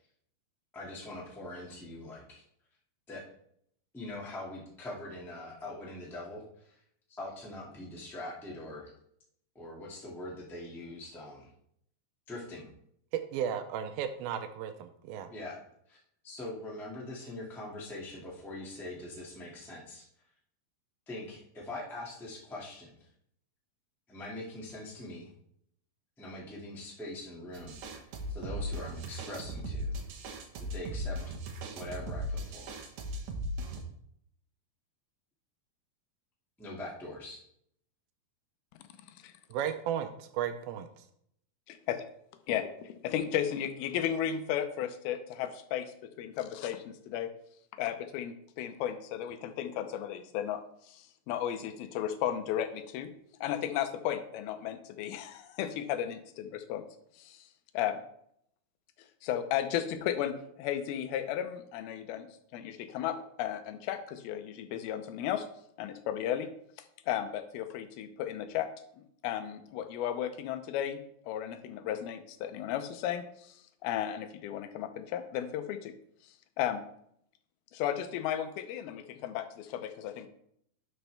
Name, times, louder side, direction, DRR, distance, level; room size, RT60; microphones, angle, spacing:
voice 1, 0.7-2.4 3.1-3.2 3.9-6.8 7.1-8.9 9.5-11.5 12.3-12.7 15.3-15.6 15.9-16.0 16.2-20.1 21.1-23.0 24.1-25.3 26.2-27.8 28.0-29.9 30.6-31.3 31.7-32.8 36.6-37.4, left 1 dB, ahead, -5 dB, 0.5 m, -43 dB
voice 2, 13.1-15.3 39.5-41.0, right 9 dB, 85° right, 8 dB, 2.4 m, -34 dB
sound 1, 27.5-33.8, equal, 65° right, 1.9 m, -37 dB
voice 3, 41.7-42.0 42.5-45.9 46.2-47.3 47.8-53.1 53.4-56.8 57.2-57.4 57.7-58.0 59.2-62.3 62.5-65.5 65.8-66.5 67.1-68.7 69.0-73.6 73.8-75.9 76.6-76.8 77.7-80.3, left 10 dB, 80° left, 9 dB, 2.6 m, -34 dB
11.5 x 5.4 x 3.4 m, 0.71 s
omnidirectional pair, 4.4 m